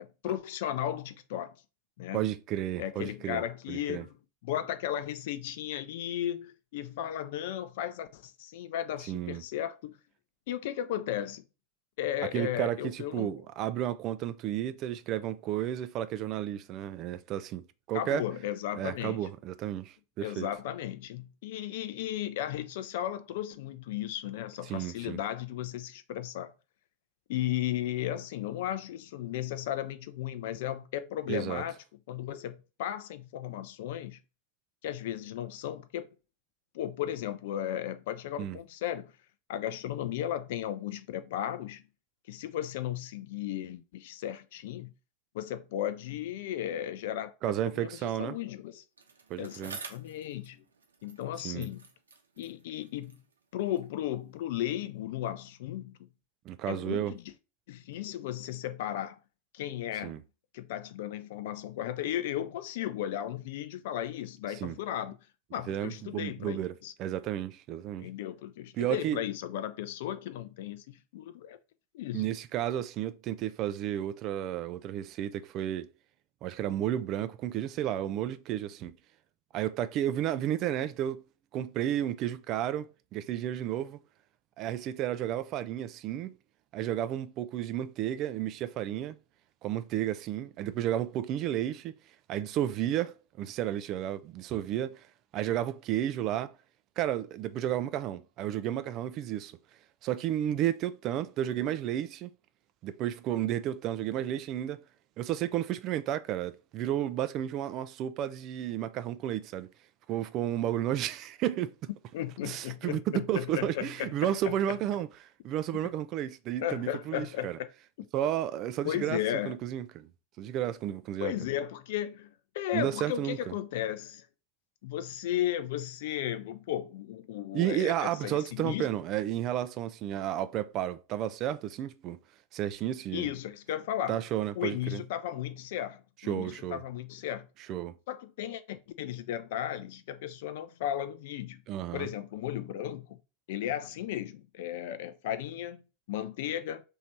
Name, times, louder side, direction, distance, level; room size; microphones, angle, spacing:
voice 1, 0.0-1.5 2.0-2.2 2.8-4.2 4.4-10.0 10.5-11.4 12.0-13.3 17.9-19.3 20.2-26.5 27.3-31.7 32.1-34.2 34.8-36.1 36.7-39.1 39.5-41.8 42.3-44.9 45.3-48.8 49.4-50.6 51.0-51.8 52.4-53.2 53.5-56.1 56.7-57.2 57.7-59.2 59.5-60.2 60.5-65.2 65.5-66.9 68.0-71.6 71.9-72.3 112.1-114.1 116.6-117.7 118.8-119.6 121.2-122.3 122.5-124.3 124.8-127.9 128.2-128.9 133.1-134.2 134.6-137.5 138.1-141.6 141.9-143.2 143.5-145.8 146.1-146.8, left 11 dB, 55° left, 0.4 m, -35 dB
voice 2, 2.1-3.4 3.7-4.0 9.1-9.4 12.3-18.2 18.7-20.5 24.7-25.2 31.3-31.6 38.4-38.6 47.4-48.4 49.3-49.8 51.4-51.7 56.5-57.1 60.0-60.2 64.6-64.8 65.7-68.1 68.8-69.2 72.1-75.9 76.4-79.0 79.5-81.2 81.5-84.0 84.6-86.3 86.7-89.2 89.6-91.9 92.3-95.1 95.3-96.5 97.0-99.6 100.0-102.3 102.8-104.8 105.2-109.7 110.1-111.8 112.4-117.6 118.1-119.2 119.5-120.1 120.4-121.3 122.7-123.5 127.5-132.2 132.5-133.3 134.1-135.0 136.3-136.8 137.7-137.9 141.7-142.1, right 11 dB, 35° right, 0.3 m, -32 dB
Bicycle, 49.0-51.3 51.6-54.0 54.7-54.8, right 4 dB, 75° right, 0.8 m, -49 dB
3.1 x 2.7 x 4.2 m
figure-of-eight pair, 90°, 0 cm